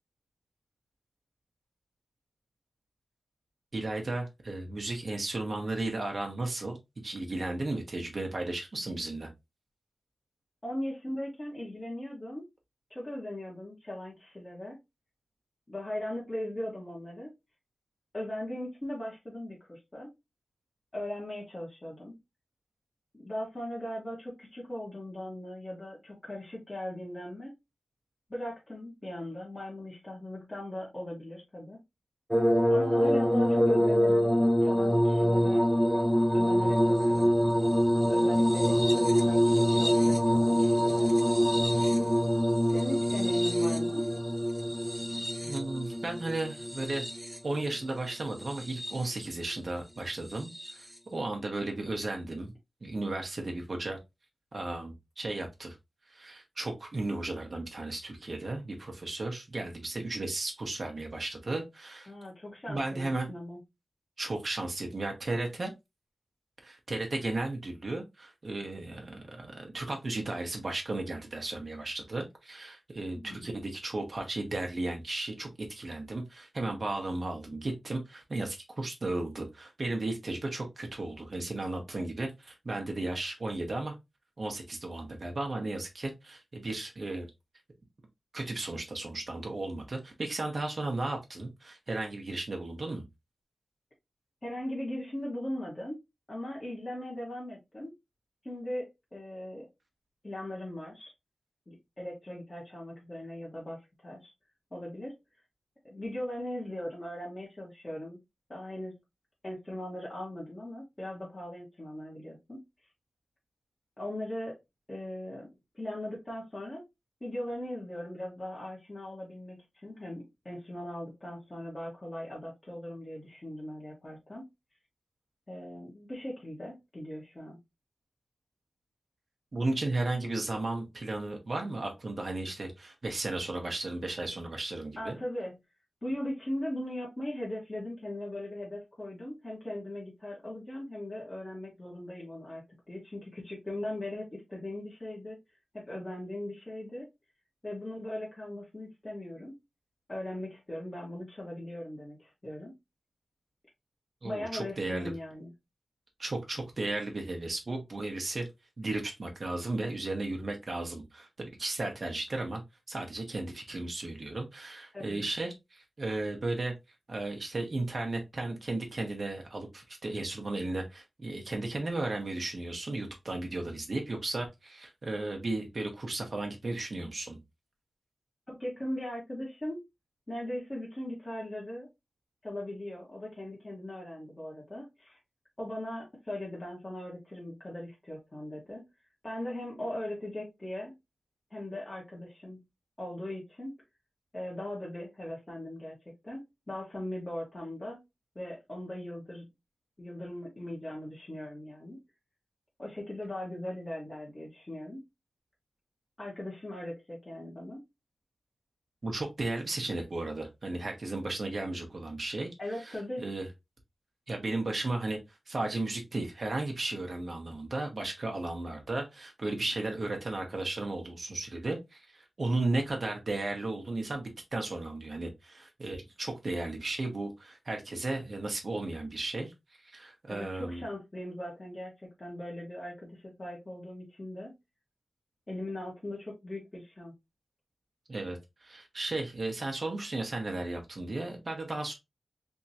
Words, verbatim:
İlayda, e, müzik enstrümanlarıyla aran nasıl? Hiç ilgilendin mi? Tecrübeni paylaşır mısın bizimle? on yaşındayken ilgileniyordum. Çok özeniyordum çalan kişilere ve hayranlıkla izliyordum onları. Özendiğim için de başladım bir kursa. Öğrenmeye çalışıyordum. Daha sonra galiba çok küçük olduğumdan mı ya da çok karışık geldiğinden mi bıraktım bir anda. Maymun iştahlılıktan da olabilir tabii. Ama hala daha çok özenirim çalan kişilere. Özenerek bakıyorum. Özellikle çalışmak için, çalışmayı tanımak istiyorum. Senin hiç deneyimin var mı? Hmm, Ben hani böyle on yaşında başlamadım ama ilk on sekiz yaşında başladım. O anda böyle bir özendim. Üniversitede bir hoca aa, şey yaptı. Çok ünlü hocalardan bir tanesi Türkiye'de. Bir profesör geldi bize ücretsiz kurs vermeye başladı. Aa, çok Ben de şanslıymışsın hemen ama. çok şanslıydım. Yani T R T T R T Genel Müdürlüğü eee, Türk Halk Müziği Dairesi Başkanı geldi ders vermeye başladı. Eee, Türkiye'deki çoğu parçayı derleyen kişi, çok etkilendim. Hemen bağlamamı aldım gittim. Ne yazık ki kurs dağıldı. Benim de ilk tecrübe çok kötü oldu. Hani senin anlattığın gibi bende de yaş on yedi ama on sekizde o anda galiba ama ne yazık ki e, bir e, kötü bir sonuçta sonuçlandı olmadı. Peki sen daha sonra ne yaptın? Herhangi bir girişimde bulundun mu? Herhangi bir girişimde bulunmadım ama ilgilenmeye devam ettim. Şimdi e, planlarım var. Elektro gitar çalmak üzerine ya da bas gitar olabilir. Videolarını izliyorum, öğrenmeye çalışıyorum. Daha henüz enstrümanları almadım ama biraz da pahalı enstrümanlar biliyorsun. Onları e, planladıktan sonra videolarını izliyorum. Biraz daha aşina olabilmek için hem enstrüman aldıktan sonra daha kolay adapte olurum diye düşündüm öyle yaparsam. E, Bu şekilde gidiyor şu an. Bunun için herhangi bir zaman planı var mı aklında? Hani işte beş sene sonra başlarım, beş ay sonra başlarım Aa, gibi. tabii. Bu yıl içinde bunu yapmayı hedefledim. Kendime böyle bir hedef koydum. Hem kendime gitar alacağım hem de öğrenmek zorundayım onu artık diye. Çünkü küçüklüğümden beri hep istediğim bir şeydi. Hep özendiğim bir şeydi. Ve bunun böyle kalmasını istemiyorum. Öğrenmek istiyorum. Ben bunu çalabiliyorum demek istiyorum. Oo, Bayağı çok hevesliyim değerli, yani. çok çok değerli bir heves bu. Bu hevesi diri tutmak lazım ve üzerine yürümek lazım. Tabii kişisel tercihler ama sadece kendi fikrimi söylüyorum. Ee, Evet. şey e, böyle e, işte internetten kendi kendine alıp işte enstrümanı eline e, kendi kendine mi öğrenmeyi düşünüyorsun? YouTube'dan videolar izleyip yoksa e, bir böyle kursa falan gitmeyi düşünüyor musun? Çok yakın bir arkadaşım neredeyse bütün gitarları çalabiliyor. O da kendi kendine öğrendi bu arada. O bana söyledi ben sana öğretirim bu kadar istiyorsan dedi. Ben de hem o öğretecek diye hem de arkadaşım olduğu için e, daha da bir heveslendim gerçekten. Daha samimi bir ortamda ve onu da yıldır, yıldırmayacağımı düşünüyorum yani. O şekilde daha güzel ilerler diye düşünüyorum. Arkadaşım öğretecek yani bana. Bu çok değerli bir seçenek bu arada. Hani herkesin başına gelmeyecek olan bir şey. Evet tabii. Ee, Ya benim başıma hani sadece müzik değil, herhangi bir şey öğrenme anlamında başka alanlarda böyle bir şeyler öğreten arkadaşlarım oldu uzun sürede. Onun ne kadar değerli olduğunu insan bittikten sonra anlıyor. Yani e, çok değerli bir şey bu. Herkese e, nasip olmayan bir şey. Evet Ee, çok şanslıyım zaten gerçekten böyle bir arkadaşa sahip olduğum için de elimin altında çok büyük bir şans. evet. Şey, e, sen sormuştun ya sen neler yaptın diye. Ben de daha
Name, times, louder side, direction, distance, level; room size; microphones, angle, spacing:
voice 1, 3.7-9.3 45.4-47.1 47.4-50.9 51.1-52.5 52.8-54.0 54.5-55.7 56.1-62.1 62.7-63.3 64.2-65.7 66.6-83.9 84.4-87.3 88.3-93.0 129.5-135.2 154.2-155.1 156.2-158.4 158.8-162.6 162.9-166.7 167.1-177.4 209.0-212.5 212.8-213.5 214.3-229.5 229.8-230.8 238.1-241.9, right 2 dB, 55° right, 1.0 m, -35 dB
voice 2, 10.6-12.4 12.9-14.8 15.7-17.3 18.1-20.1 20.9-22.2 23.1-27.6 28.3-31.8 32.7-35.7 36.3-37.4 38.1-41.1 42.7-44.1 62.1-63.6 73.1-73.5 94.4-96.0 96.3-97.9 98.4-98.9 99.1-99.7 100.2-101.1 101.7-104.3 104.7-105.1 105.8-108.2 108.5-109.0 109.4-112.6 114.0-114.6 114.9-115.5 115.7-116.8 117.2-124.5 125.5-127.6 135.0-135.5 136.0-145.4 145.7-147.1 147.6-149.5 150.1-152.7 154.2-155.5 164.9-165.2 178.5-179.8 180.3-181.9 182.4-185.2 185.6-188.8 189.2-190.9 191.5-192.6 193.0-193.7 194.3-196.0 196.2-198.0 198.3-199.5 200.0-202.0 202.8-205.0 206.2-207.8 212.6-213.2 230.3-234.5 235.5-237.1, left 1 dB, 30° left, 1.5 m, -39 dB
sound 1, 32.3-47.6 48.4-49.1 50.6-50.7, equal, 5° right, 0.7 m, -25 dB
3.5 x 3.0 x 2.8 m
wide cardioid pair, 65°, 0 cm